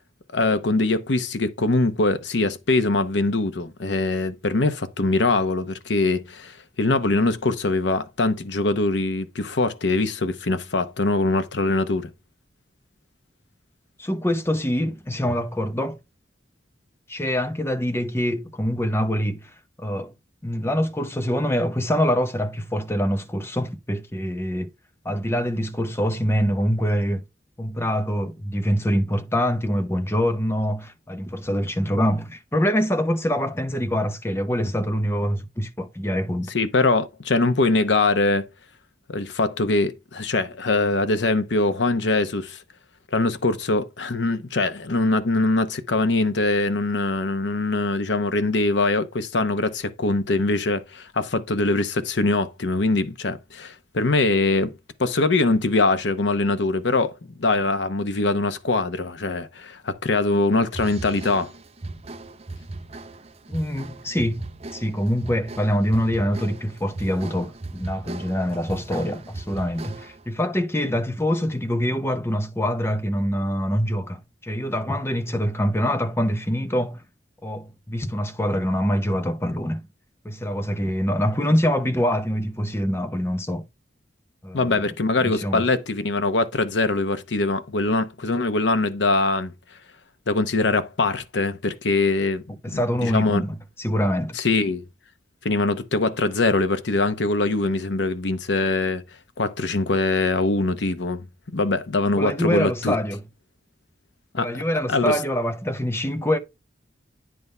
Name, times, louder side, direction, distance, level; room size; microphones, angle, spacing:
voice 1, 0.3-12.1 36.5-38.5 39.1-42.6 43.1-54.7 55.0-57.1 57.4-61.5 84.5-89.5 90.3-93.4 94.3-94.8 95.4-99.0 99.4-101.2 101.5-103.0 104.3-104.6 104.9-105.2, left 2 dB, 80° left, 0.9 m, -22 dB
voice 2, 14.0-16.0 17.1-19.5 19.8-20.1 20.4-24.7 25.0-27.2 27.6-36.5 63.5-64.4 64.7-77.0 77.4-79.8 80.2-83.6 84.4-84.8 85.2-85.6 92.6-94.4 102.2-103.2 104.4-106.4, equal, 15° left, 0.8 m, -25 dB
sound 1, 60.7-70.3, right 2 dB, 35° right, 0.6 m, -37 dB
9.4 x 3.5 x 5.4 m
head